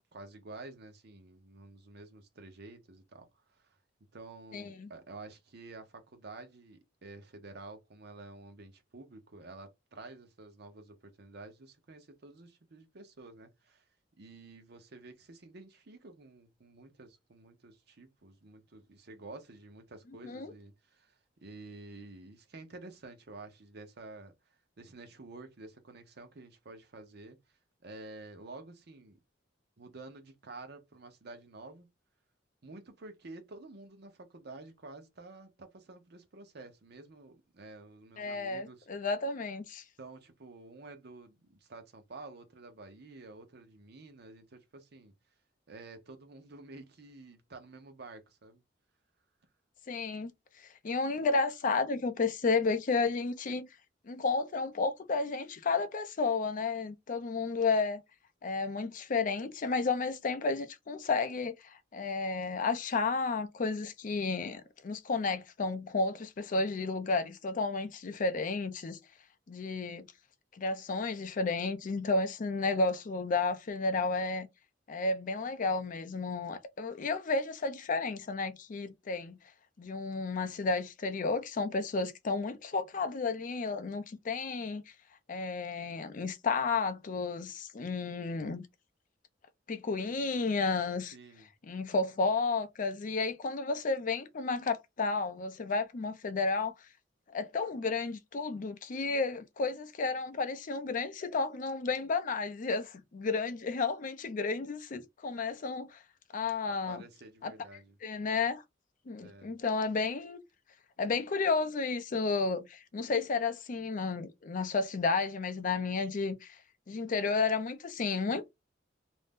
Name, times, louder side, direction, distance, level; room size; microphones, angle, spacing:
voice 1, 0.1-3.3 4.1-13.8 14.2-21.1 21.4-24.3 24.8-27.4 27.8-29.2 29.8-31.9 32.6-38.9 40.0-45.1 45.7-48.6 91.1-91.5 106.9-107.9 109.2-109.5, right 3 dB, 60° right, 0.7 m, -50 dB
voice 2, 4.5-4.9 20.2-20.5 38.2-39.8 49.9-50.3 50.8-53.7 54.1-58.0 58.4-69.0 69.5-70.1 70.6-74.5 74.9-79.4 79.8-84.8 85.3-88.7 89.7-91.1 91.6-96.7 97.3-106.0 106.3-107.0 107.4-107.5 108.0-108.6 109.1-110.4 111.0-116.6 116.9-118.5, left 4 dB, 45° left, 0.4 m, -32 dB
2.5 x 2.1 x 3.4 m
head